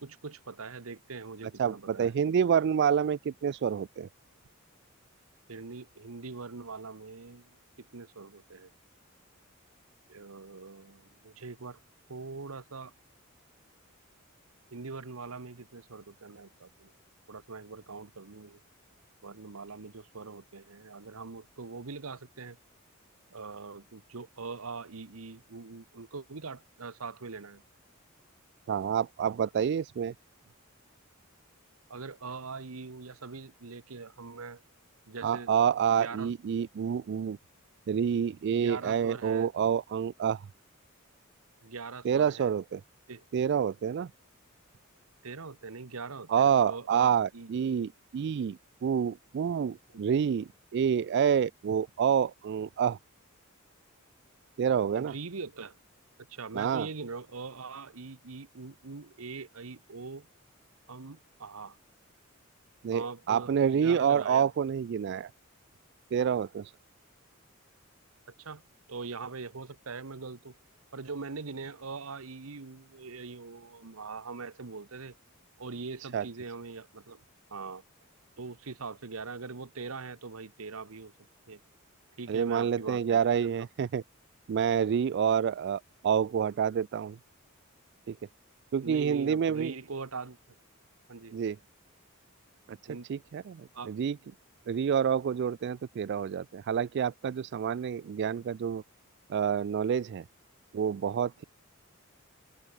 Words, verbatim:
कुछ कुछ पता है, देखते हैं मुझे अच्छा कितना पता बताइए, है। हिंदी वर्णमाला में कितने स्वर होते हैं? हिंदी हिंदी वर्णमाला में कितने स्वर होते हैं? अ, मुझे एक बार थोड़ा सा, हिंदी वर्णमाला में कितने स्वर होते हैं मैं बताता हूँ। थोड़ा सा मैं एक बार काउंट कर लूँ। वर्णमाला में जो स्वर होते हैं, अगर हम उसको वो भी लगा सकते हैं, अ, जो अ आ ई ई उ ऊ, उनको भी काट अ, साथ में लेना है। हाँ, आप आप बताइए इसमें। अगर अ आ ई ई, उ या सभी लेके हम मैं, आ जैसे आ आ ई ग्यारह ई उ ऊ री ए ग्यारह ऐ स्वर ओ हैं। औ अं अः। ग्यारह तेरह स्वर स्वर हैं। होते हैं। ते, तेरह होते हैं ना? तेरह होते हैं? नहीं, ग्यारह अ होते हैं। अ आ आ ई ई ई उ ऊ री ए ऐ ओ औ अं अः। तेरह हो गया ना? री भी होता है? अच्छा, मैं तो हाँ। ये गिन रहा हूँ, अ आ ई ई उ ऊ ए ऐ ओ अम आ। नहीं, आप आपने री ग्यारह और लगाए। औ को नहीं गिनाया। तेरह होते हैं। अच्छा, तो यहाँ पे हो सकता है मैं गलत हूँ, पर जो मैंने गिने हैं, अ आ ई ई उ ए ऐ ओ अम आ, हम ऐसे बोलते थे, और ये सब अच्छा अच्छा चीजें हमें या- मतलब, हाँ, तो उस हिसाब से ग्यारह, अगर वो तेरह है तो भाई तेरह भी हो सकती है। ठीक है, चलिए मैं मान आपकी लेते हैं बात पे ग्यारह एग्री ही करता हूँ। है। मैं री और अ, औ को हटा देता हूँ। ठीक है, क्योंकि नहीं, हिंदी आप में भी। री को हटा दो। हाँ जी। जी। अच्छा हिंद ठीक है। आप री री और औ को जोड़ते हैं तो तेरह हो जाते हैं। हालांकि आपका जो सामान्य ज्ञान का जो नॉलेज है वो बहुत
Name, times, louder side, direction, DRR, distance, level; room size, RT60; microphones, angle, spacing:
voice 1, 0.0-2.1 5.5-7.6 7.9-8.7 10.1-11.8 12.1-12.9 14.7-16.9 17.3-18.6 19.2-22.6 23.3-27.6 31.9-34.6 35.1-35.5 35.9-36.3 38.5-39.5 41.6-42.5 43.1-43.2 45.2-47.8 49.9-50.1 54.9-55.8 56.3-60.3 60.9-61.8 62.9-64.5 68.3-68.6 68.9-70.5 70.9-75.2 75.6-77.2 77.5-77.8 78.4-81.1 81.5-81.6 82.2-83.7 88.8-90.4 91.1-91.4 92.9-93.1 93.7-94.0, right 4 dB, 80° right, 1.0 m, -42 dB
voice 2, 1.6-4.1 28.7-30.1 35.2-37.4 37.9-40.4 42.0-42.8 43.3-44.1 46.3-53.0 54.6-55.1 56.5-56.9 62.8-65.3 66.1-66.7 76.1-76.3 82.3-84.0 84.5-87.2 88.1-88.2 88.7-89.7 91.3-91.6 92.7-92.8 93.1-94.2 94.7-98.8 99.3-100.2 100.7-101.4, right 7 dB, 55° right, 0.3 m, -28 dB
open air
head